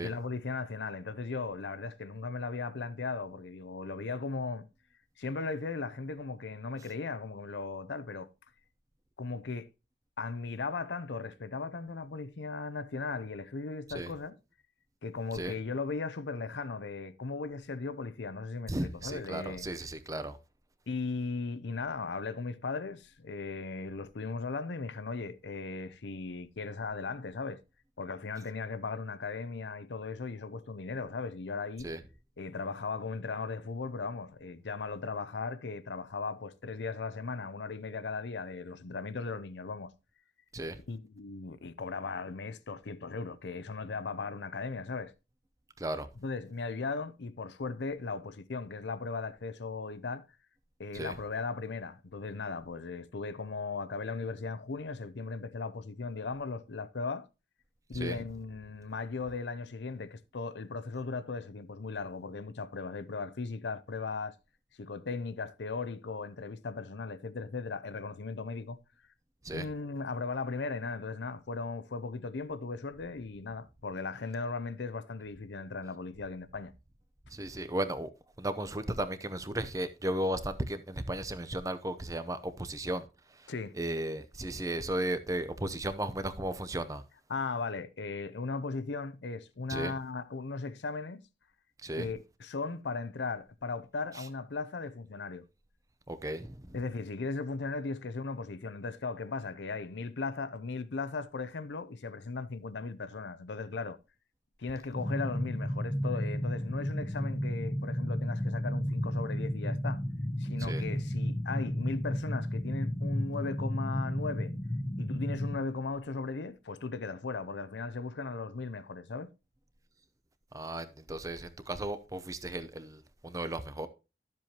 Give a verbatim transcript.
de la Policía Nacional. Entonces yo, la verdad es que nunca me lo había planteado porque digo, lo veía como, siempre lo decía y la gente como que no me creía, como que lo tal, pero como que admiraba tanto, respetaba tanto la Policía Nacional y el Ejército y estas sí. cosas, que como sí. que yo lo veía súper lejano de cómo voy a ser yo policía, no sé si me explico, ¿sabes? Sí, claro, de... sí, sí, sí, claro. Y, y nada, hablé con mis padres, eh, los estuvimos hablando y me dijeron, oye, eh, si quieres adelante, ¿sabes? Porque al final tenía que pagar una academia y todo eso y eso cuesta un dinero, ¿sabes? Y yo ahora ahí sí. eh, trabajaba como entrenador de fútbol, pero vamos, eh, llámalo trabajar, que trabajaba pues tres días a la semana, una hora y media cada día de los entrenamientos de los niños, vamos. Sí. Y, y, y cobraba al mes doscientos euros, que eso no te da para pagar una academia, ¿sabes? Claro. Entonces me ayudaron y por suerte la oposición, que es la prueba de acceso y tal, eh, sí. la aprobé a la primera. Entonces nada, pues estuve como, acabé la universidad en junio, en septiembre empecé la oposición, digamos, los, las pruebas. Y sí. en mayo del año siguiente, que esto, el proceso dura todo ese tiempo, es muy largo porque hay muchas pruebas, hay pruebas físicas, pruebas psicotécnicas, teórico, entrevista personal, etcétera, etcétera, el reconocimiento médico. Sí. Mm, aprobé la primera y nada, entonces nada, fueron, fue poquito tiempo, tuve suerte y nada, porque la gente normalmente es bastante difícil entrar en la policía aquí en España. Sí, sí, bueno, una consulta también que me surge es que yo veo bastante que en España se menciona algo que se llama oposición. Sí. Eh, sí, sí, eso de, de oposición más o menos cómo funciona. Ah, vale. Eh, una oposición es una, sí. unos exámenes sí. que son para entrar, para optar a una plaza de funcionario. Ok. Es decir, si quieres ser funcionario tienes que ser una oposición. Entonces, claro, ¿qué pasa? Que hay mil plazas, mil plazas, por ejemplo, y se presentan cincuenta mil personas. Entonces, claro, tienes que coger a los mil mejores. Todo. Entonces, no es un examen que, por ejemplo, tengas que sacar un cinco sobre diez y ya está, sino sí. que si hay mil personas que tienen un nueve coma nueve y tú tienes un nueve coma ocho sobre diez, pues tú te quedas fuera, porque al final se buscan a los mil mejores, ¿sabes? Ah, entonces en tu caso vos fuiste el, el, uno de los mejores.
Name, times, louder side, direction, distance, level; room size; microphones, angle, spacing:
voice 1, 0.0-4.7 5.2-8.3 9.2-9.7 10.2-14.4 15.0-19.7 20.9-27.6 28.0-31.9 32.4-39.9 40.9-45.1 46.2-50.2 50.8-57.3 57.9-64.3 64.8-68.8 69.5-76.7 83.5-83.7 87.3-91.2 92.0-95.5 96.7-104.0 104.6-110.0 110.4-114.5 115.0-119.3, left 4 dB, 75° left, 0.6 m, -37 dB
voice 2, 18.7-20.4 31.8-32.0 40.5-40.8 45.8-46.1 50.9-51.2 57.9-58.2 69.4-69.7 77.3-78.1 78.4-87.0 89.7-89.9 91.8-92.1 94.2-94.3 96.1-96.8 110.6-110.8 120.5-123.9, right 1 dB, 20° right, 0.7 m, -35 dB
sound 1, 104.9-115.6, equal, 15° left, 0.8 m, -33 dB
12.0 x 7.6 x 2.9 m
head